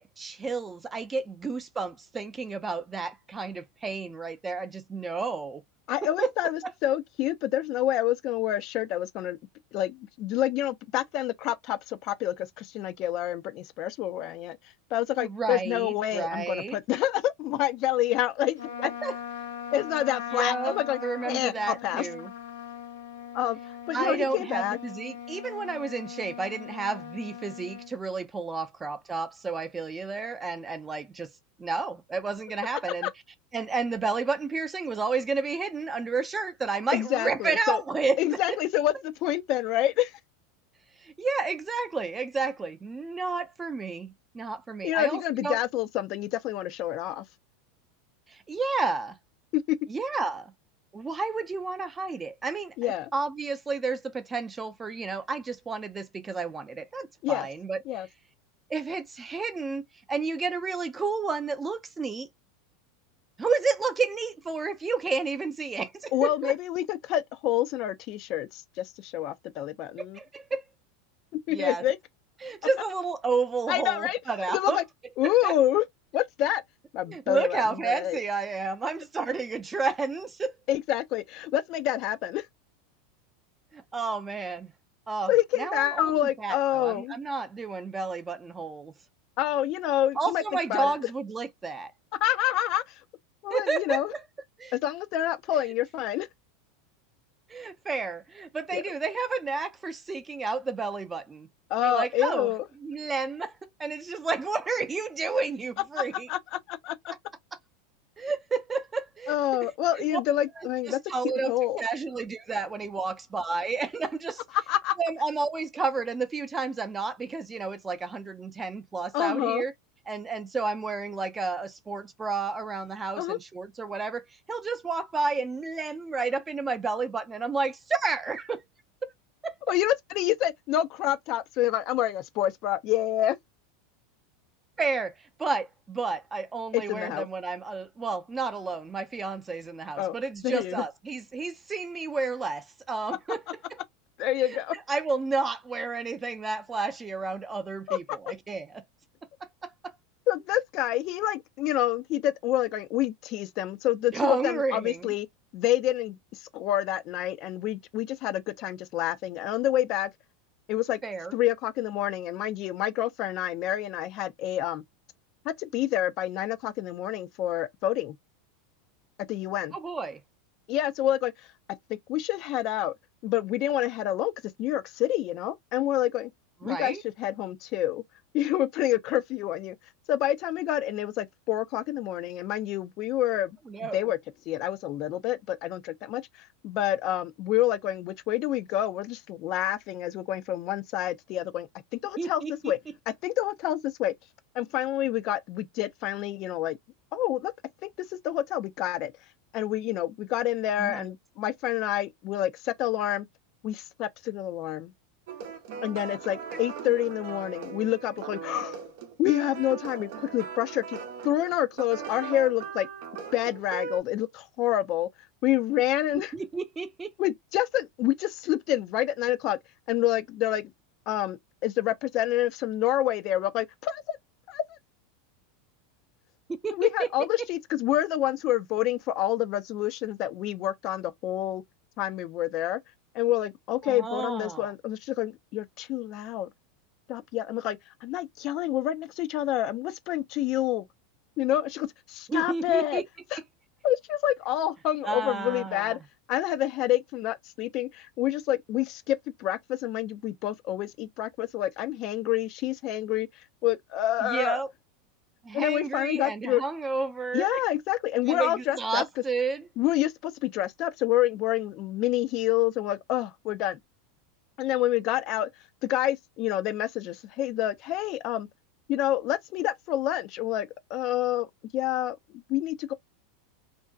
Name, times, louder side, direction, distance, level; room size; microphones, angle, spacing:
voice 1, 0.0-5.6 6.2-6.3 15.2-16.8 19.0-19.1 20.3-20.8 21.0-22.3 23.9-31.3 31.6-33.1 33.5-38.6 41.0-45.6 48.3-49.1 49.9-50.5 50.9-57.8 58.7-62.3 63.4-66.5 70.0-70.6 71.5-71.8 72.4-74.8 75.2-75.5 77.1-80.5 83.7-84.7 85.1-85.3 85.6-88.9 90.2-91.9 93.5-94.2 94.6-94.7 97.5-101.5 101.8-102.5 102.8-106.3 108.2-109.4 110.1-110.2 110.6-111.5 111.8-114.4 115.0-119.7 120.1-128.6 129.0-129.1 129.4-129.7 134.8-143.4 144.5-144.6 144.9-148.8 149.6-149.9 154.1-155.1 161.0-161.3 169.7-170.2 176.6-177.0 183.7-184.0 192.2-192.7 200.8-201.1 206.5-206.6 216.3-217.1 226.5-227.1 233.8-234.7 242.3-243.0 245.1-246.0 254.2-254.7 255.4-257.6 258.3-259.6, right 4 dB, 20° right, 0.4 m, -31 dB
voice 2, 5.9-9.4 9.7-14.6 14.9-18.9 19.7-21.0 21.2-22.1 23.3-23.6 23.9-24.8 33.0-33.1 36.9-37.8 38.2-40.2 44.8-47.2 49.5-49.8 52.8-53.1 57.2-57.5 57.9-58.1 66.1-70.2 71.5-72.0 73.7-74.2 74.5-74.8 75.2-75.8 76.1-76.6 76.9-78.2 80.7-82.5 85.3-87.1 89.4-90.4 90.7-91.0 92.2-93.0 93.4-94.1 94.7-96.3 98.7-98.8 101.7-102.6 106.0-106.1 106.3-107.1 109.3-111.0 111.2-111.8 114.7-114.9 119.1-119.6 123.2-123.4 129.7-133.4 136.7-137.3 140.0-140.2 140.4-140.8 143.1-143.2 144.2-144.8 147.9-148.0 150.3-155.3 155.5-160.1 160.7-161.0 161.3-164.8 165.4-168.2 169.3-169.7 170.7-171.3 172.1-172.9 173.2-174.3 174.6-176.3 176.6-178.0 178.3-179.8 180.1-184.2 184.5-192.8 193.2-194.1 194.5-196.8 197.1-197.5 197.8-199.1 199.5-203.3 203.6-204.9 205.8-208.9 209.2-211.0 211.2-212.9 213.3-215.1 215.4-216.3 217.2-219.6 219.9-220.7 221.1-221.4 221.6-224.2 224.5-224.8 226.7-231.6 232.0-232.8 233.1-236.5 237.1-240.9 241.4-243.0 243.3-243.4 243.8-246.0 246.3-253.3 253.6-254.6 255.5-256.6 257.3-259.0 259.8-263.8 264.6-265.5 265.9-268.5 268.9-271.5 271.7-272.2 272.5-272.9, left 13 dB, 50° left, 0.4 m, -28 dB
Trumpet, 18.6-27.9, left 9 dB, 85° left, 0.7 m, -40 dB
sound 1, 205.3-214.0, right 6 dB, 65° right, 0.6 m, -39 dB
2.5 x 2.1 x 2.3 m
hypercardioid pair, 110°, 0 cm